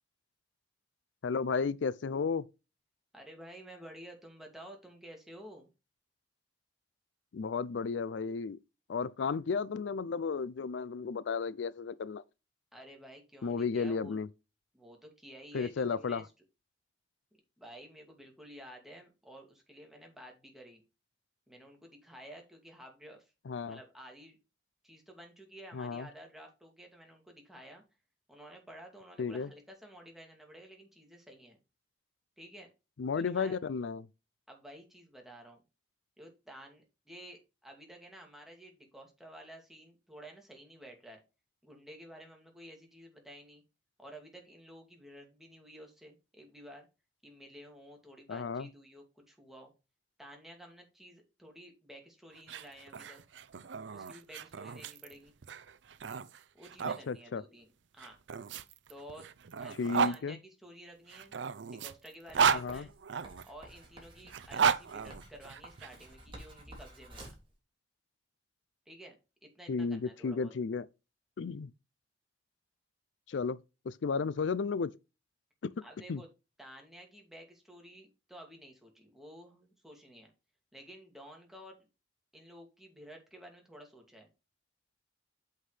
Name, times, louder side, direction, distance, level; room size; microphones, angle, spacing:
voice 1, 1.2-2.4 7.3-8.6 8.9-12.2 13.4-14.3 15.5-16.2 23.5-23.8 25.7-26.1 29.2-29.5 33.0-34.1 48.3-48.7 57.1-57.4 59.8-60.4 62.5-62.9 69.7-70.9 71.4-71.7 73.3-73.6 73.9-74.9 75.6-75.7 76.1-76.2, left 5 dB, 90° left, 0.4 m, -33 dB
voice 2, 3.1-5.7 12.7-14.2 14.7-16.3 17.6-20.8 21.5-23.3 23.7-24.4 24.8-27.8 28.3-31.6 32.4-32.7 33.2-33.6 34.5-35.6 36.2-41.2 41.6-43.6 44.0-46.9 47.2-49.7 50.2-53.2 53.9-55.3 56.5-57.7 57.9-58.2 58.9-59.3 59.6-61.4 61.7-62.9 63.4-67.3 68.9-69.2 69.4-70.5 75.8-76.3 76.6-80.3 80.7-81.9 82.3-84.3, equal, ahead, 2.4 m, -52 dB
sound 1, 52.4-57.0 58.0-60.2 61.1-63.4 64.2-65.9, right 6 dB, 80° right, 0.5 m, -33 dB
Writing, 62.3-67.5, right 1 dB, 30° right, 3.3 m, -51 dB
8.2 x 5.7 x 3.3 m
head